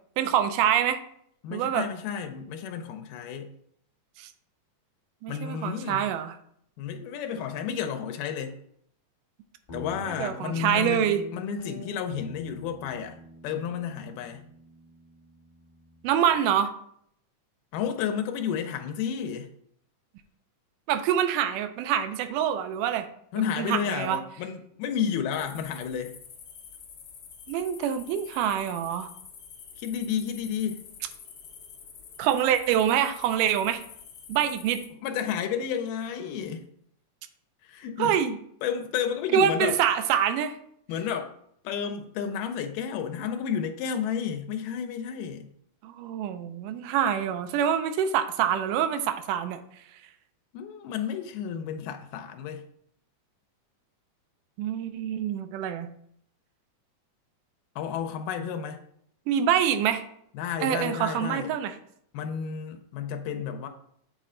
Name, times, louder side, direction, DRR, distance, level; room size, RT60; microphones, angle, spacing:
voice 1, 0.2-1.0 1.5-1.9 4.2-4.3 5.2-6.4 10.2-11.2 16.0-16.7 20.9-23.1 23.6-24.2 27.5-29.1 32.2-33.8 34.3-34.8 38.0-38.4 39.3-40.6 45.8-49.6 54.6-55.9 59.3-60.0 60.6-61.7, right 9 dB, 90° right, 10 dB, 2.2 m, -25 dB
voice 2, 1.4-3.5 5.3-6.0 6.8-8.6 9.7-13.2 13.4-14.4 17.7-19.5 23.3-26.2 29.8-30.9 34.9-36.6 37.6-38.2 38.6-39.8 40.9-41.3 41.6-45.5 50.5-52.6 57.8-58.8 60.3-61.5 62.1-63.7, left 8 dB, 90° left, 6 dB, 2.2 m, -31 dB
Guitar, 9.7-16.4, left 1 dB, 40° left, 0.7 m, -46 dB
sound 1, 25.3-34.9, left 7 dB, 65° left, 1.3 m, -47 dB
8.0 x 4.2 x 3.7 m, 0.69 s
omnidirectional pair, 3.7 m